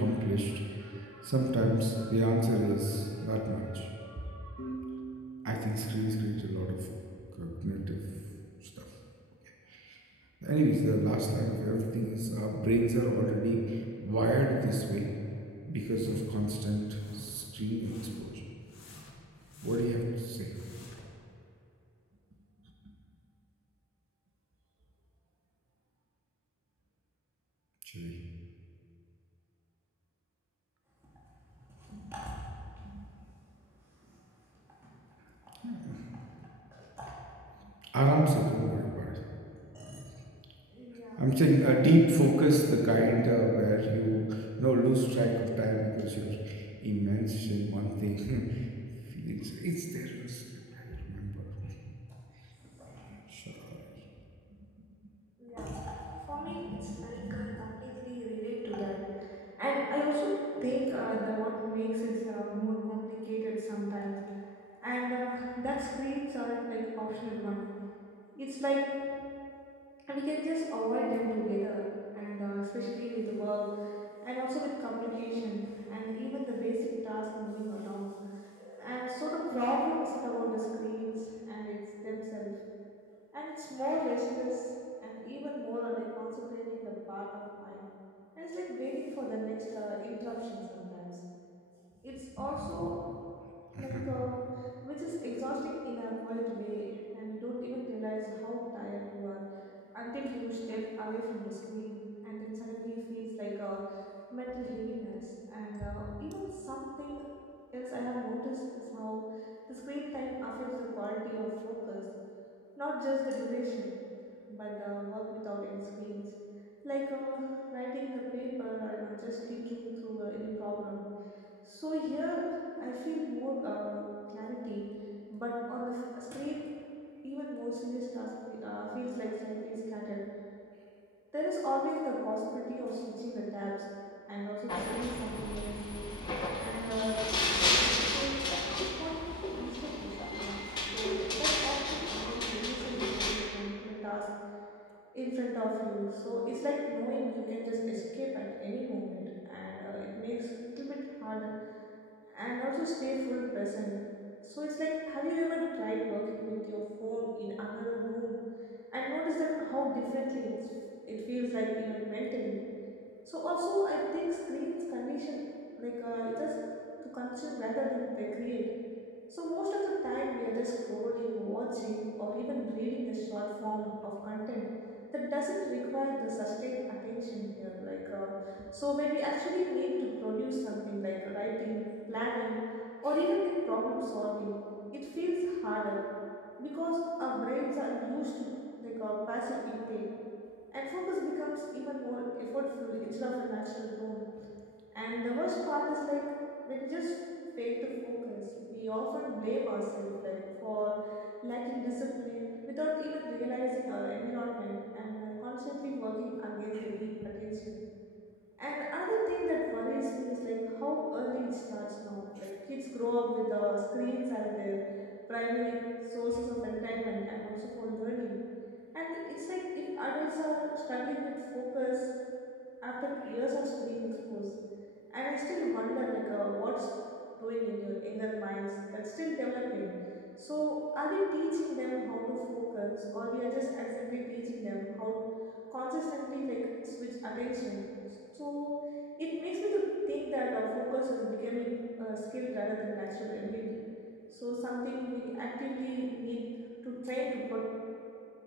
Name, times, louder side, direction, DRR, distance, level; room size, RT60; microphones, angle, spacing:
voice 1, 0.0-4.8 5.4-6.9 7.4-8.0 8.8-8.9 9.7-10.0 10.4-15.1 15.6-18.4 19.6-20.5 27.8-28.2 31.9-32.1 32.8-33.1 35.6-36.0 37.9-39.2 41.2-48.7 49.1-50.4 50.7-51.5 53.1-53.8 56.4-57.5 92.4-92.9 93.7-94.0 105.8-105.9 206.7-206.8, right 1 dB, 75° right, 2 dB, 0.9 m, -30 dB
sound 1, 4.6-8.0, right 3 dB, 55° left, 1.6 m, -45 dB
sound 2, 15.9-16.4 16.8-17.4 17.8-18.3 18.7-20.0 20.4-21.1, left 2 dB, 70° left, 1.3 m, -48 dB
voice 2, 31.8-32.4 34.8-34.9 36.3-36.5 37.0-37.1 39.7-40.0 40.7-41.2 51.6-51.7 52.6-53.1 55.4-64.2 64.8-67.7 68.4-68.8 70.1-71.9 72.1-82.5 83.3-84.6 85.0-87.9 88.4-91.2 92.0-92.9 93.8-99.4 99.9-104.0 104.3-107.2 107.7-112.0 112.8-113.9 114.5-116.2 116.8-121.0 121.6-124.8 125.3-126.6 127.2-130.2 131.3-133.8 134.3-135.8 136.6-137.2 137.8-140.6 140.9-144.3 145.1-151.5 152.3-153.9 154.4-158.4 158.9-160.5 161.1-162.6 163.3-165.4 165.8-166.5 167.1-168.6 169.3-174.6 175.1-182.6 183.0-184.6 184.9-186.0 186.6-188.5 188.8-190.0 190.7-194.2 194.9-196.2 196.7-197.1 197.6-207.8 208.6-214.8 215.3-215.8 216.1-218.4 218.9-222.1 222.8-224.5 225.1-226.9 227.4-229.9 230.4-235.2 235.7-237.8 238.4-238.7 239.2-243.8 244.4-246.4 246.8-247.6, equal, 10° right, -7 dB, 1.9 m, -36 dB
sound 3, 134.7-143.3, left 2 dB, 20° left, 0.8 m, -33 dB
9.1 x 8.8 x 4.3 m, 2.8 s
head